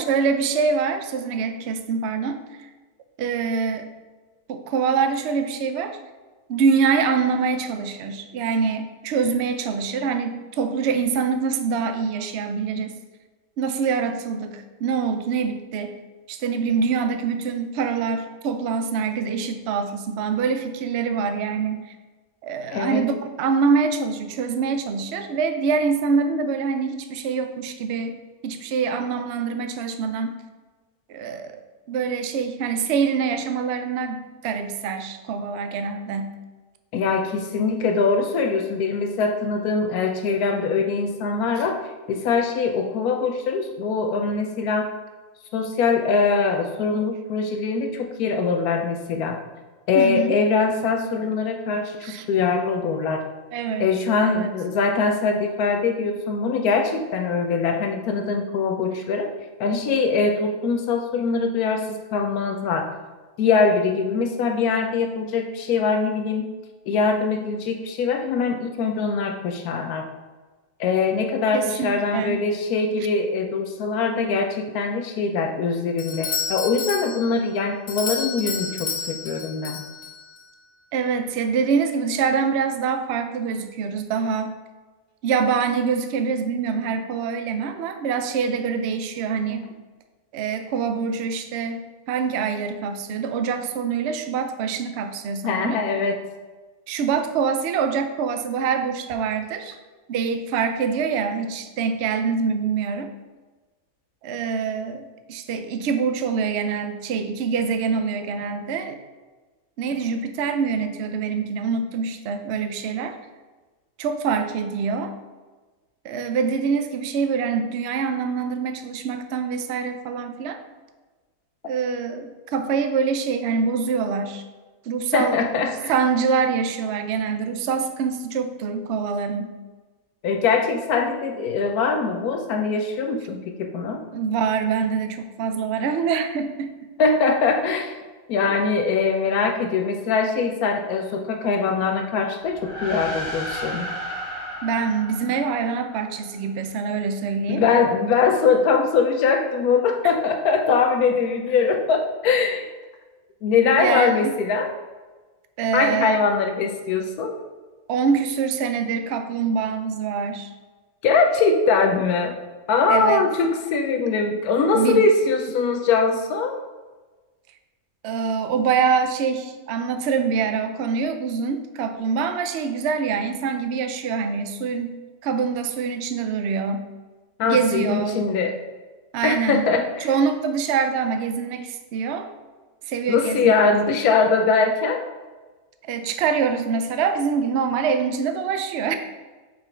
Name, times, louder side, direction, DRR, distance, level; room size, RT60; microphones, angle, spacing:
voice 1, 0.0-2.7 3.2-3.9 4.5-6.0 6.5-12.9 13.6-15.9 16.3-22.0 22.4-28.2 28.4-30.4 31.1-31.5 31.9-36.3 49.9-50.3 52.0-52.3 53.5-53.9 54.2-54.5 71.5-72.4 80.9-84.5 85.2-89.7 90.3-95.8 96.9-99.8 100.1-103.1 104.2-109.0 109.8-113.2 114.0-115.1 116.0-120.6 121.6-124.4 124.9-125.4 125.9-129.5 134.1-136.7 138.5-138.6 144.6-147.6 150.0-150.1 153.8-154.3 155.6-156.2 157.9-160.5 162.9-163.2 164.7-165.0 168.0-175.0 175.2-176.9 177.5-178.2 179.1-179.6 180.0-182.3 182.9-183.8 185.8-188.9, right 5 dB, 65° right, 8 dB, 0.7 m, -25 dB
voice 2, 22.7-23.0 36.9-41.8 42.1-44.9 45.5-49.4 49.9-53.3 53.8-59.3 59.6-62.9 63.4-66.5 66.9-70.1 70.8-79.8 89.5-89.6 95.4-96.2 125.1-125.9 130.2-134.0 137.0-137.9 138.3-143.9 147.5-152.7 153.4-154.7 155.7-157.4 161.0-162.4 162.7-166.6 177.4-178.6 179.2-180.1 183.1-185.0, left 4 dB, 85° left, 4 dB, 1.1 m, -22 dB
Doorbell, 76.0-80.5, left 5 dB, 50° left, 0.9 m, -31 dB
sound 1, 142.5-146.2, equal, 65° left, 1.8 m, -33 dB
5.7 x 3.9 x 4.3 m, 1.3 s
omnidirectional pair, 1.5 m